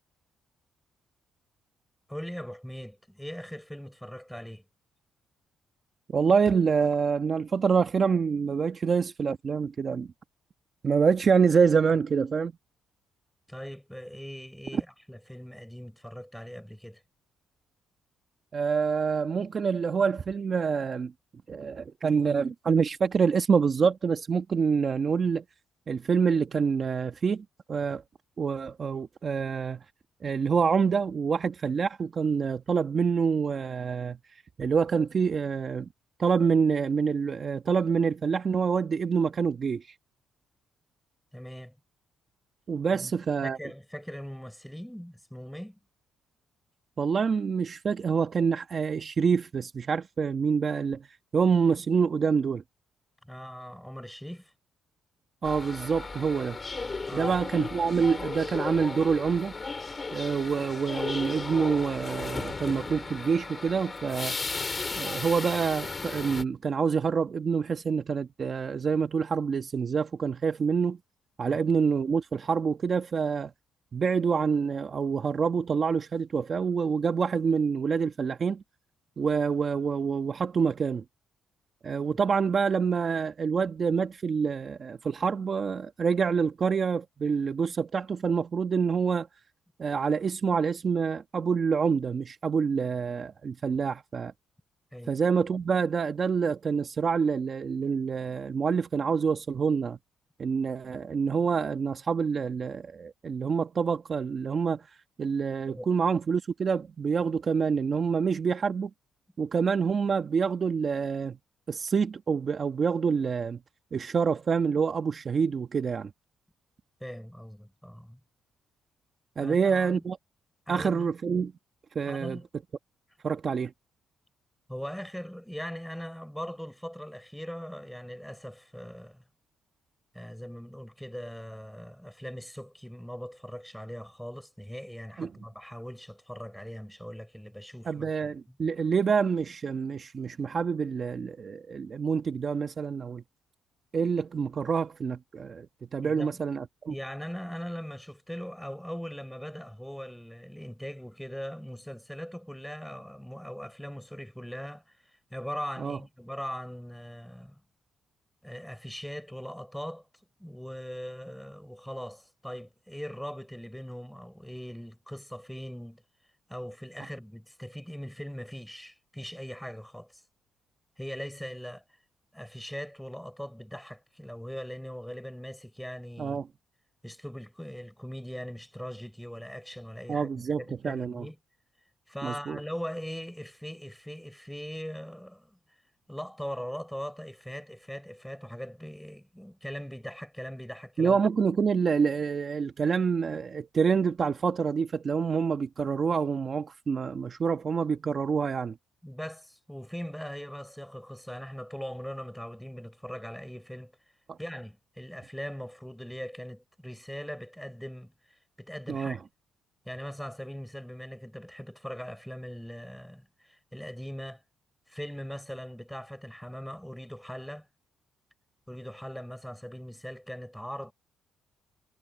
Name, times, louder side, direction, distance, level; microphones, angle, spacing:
voice 1, 2.1-4.6 13.5-17.0 41.3-41.8 42.9-43.1 43.4-45.8 53.2-54.5 57.1-57.4 71.5-71.6 94.9-95.1 105.7-105.9 117.0-118.2 119.4-120.0 120.7-121.1 122.1-122.4 124.7-129.2 130.1-138.3 146.0-146.4 146.9-157.6 158.4-160.1 160.4-166.0 166.5-170.2 171.0-171.8 172.3-176.4 177.0-181.4 182.1-185.6 186.1-191.2 199.0-203.9 204.4-209.2 209.9-214.4 214.9-217.7 218.7-220.9, equal, ahead, 5.9 m, -40 dB
voice 2, 6.1-10.1 10.8-12.5 14.7-14.8 18.5-21.1 21.5-25.4 25.9-28.0 28.4-29.8 30.2-34.2 34.6-35.9 36.2-39.9 42.7-43.6 47.0-51.1 51.3-52.6 55.4-56.6 57.1-59.5 60.1-64.4 64.9-71.0 71.4-73.5 73.9-78.6 79.2-81.0 81.8-89.3 89.8-94.3 95.1-100.0 100.4-104.9 105.2-108.9 109.4-111.4 111.7-113.6 113.9-116.1 119.4-120.2 120.7-121.5 121.9-122.4 123.2-123.7 135.2-135.3 137.8-143.2 143.9-145.7 145.9-146.9 155.8-156.0 176.2-176.5 180.1-181.3 182.2-182.6 191.0-198.7 204.3-204.4 208.9-209.2, right 6 dB, 45° right, 1.3 m, -27 dB
sound 1, 55.4-66.4, left 4 dB, 30° left, 4.1 m, -35 dB
cardioid pair, 90°, 0 cm